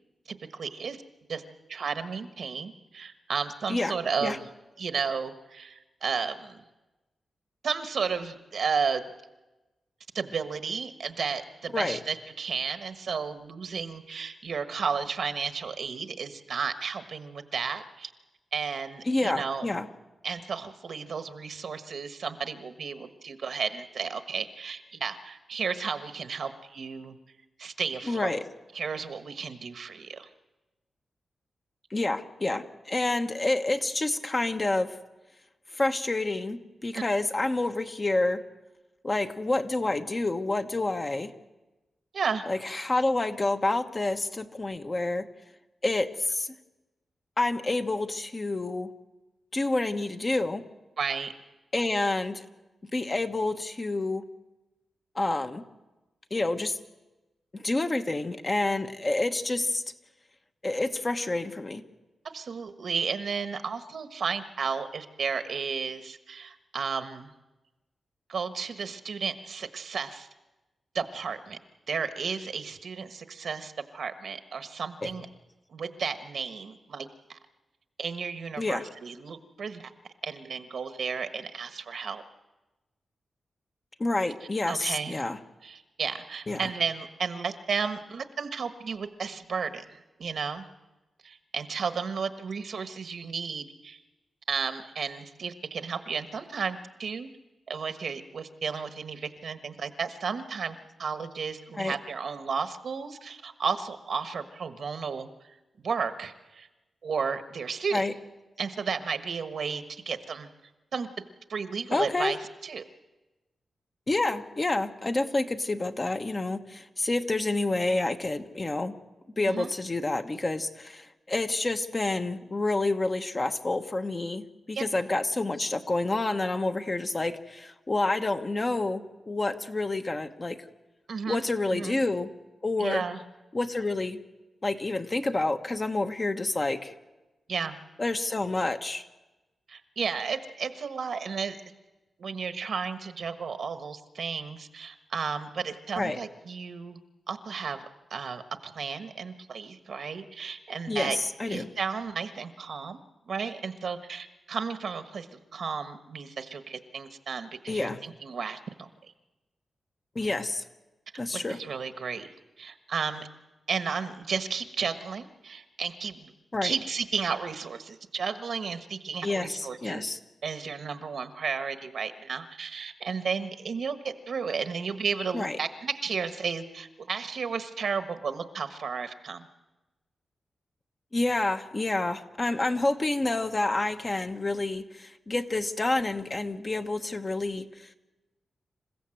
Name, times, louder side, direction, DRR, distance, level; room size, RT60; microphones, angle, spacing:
voice 1, 0.3-1.0 1.3-1.4 1.7-4.4 4.8-6.6 7.6-9.0 10.1-18.1 18.5-19.6 20.2-27.2 27.6-28.4 28.7-30.3 36.9-37.0 42.1-42.5 51.0-51.3 62.2-67.3 68.3-70.3 70.9-71.6 71.9-75.3 75.7-77.4 78.0-79.9 80.2-82.2 84.7-85.2 85.6-90.6 91.2-94.0 94.5-97.3 97.7-105.3 105.8-106.7 107.0-108.0 108.6-110.5 110.9-111.1 111.5-112.4 112.6-112.8 119.5-119.7 124.8-124.9 131.1-131.4 131.7-132.0 132.8-133.2 137.5-137.8 139.7-141.6 142.2-147.0 147.3-147.8 148.1-151.2 151.5-153.0 153.3-158.9 161.3-163.3 163.7-166.3 166.6-170.0 170.4-179.5, right 5 dB, 70° right, 9 dB, 1.4 m, -33 dB
voice 2, 19.1-19.9 28.0-28.4 31.9-35.0 35.7-38.4 39.0-41.3 42.5-45.3 45.8-46.5 47.4-48.9 49.5-50.6 51.7-52.4 52.9-54.2 55.1-55.6 56.3-56.8 57.5-59.8 60.6-61.8 75.0-75.1 78.6-78.9 84.0-85.4 86.5-86.7 101.8-101.9 107.9-108.1 111.9-112.4 114.1-118.9 119.4-130.6 131.3-132.3 132.6-133.0 133.5-134.2 134.6-136.9 138.0-139.1 146.0-146.2 150.9-151.7 157.7-158.0 160.1-160.6 161.2-161.6 166.5-166.7 169.2-170.2 175.3-175.6 181.1-188.0, left 2 dB, 30° left, 6 dB, 1.2 m, -28 dB
27.5 x 15.5 x 7.8 m, 1.1 s
wide cardioid pair, 100°, 0 cm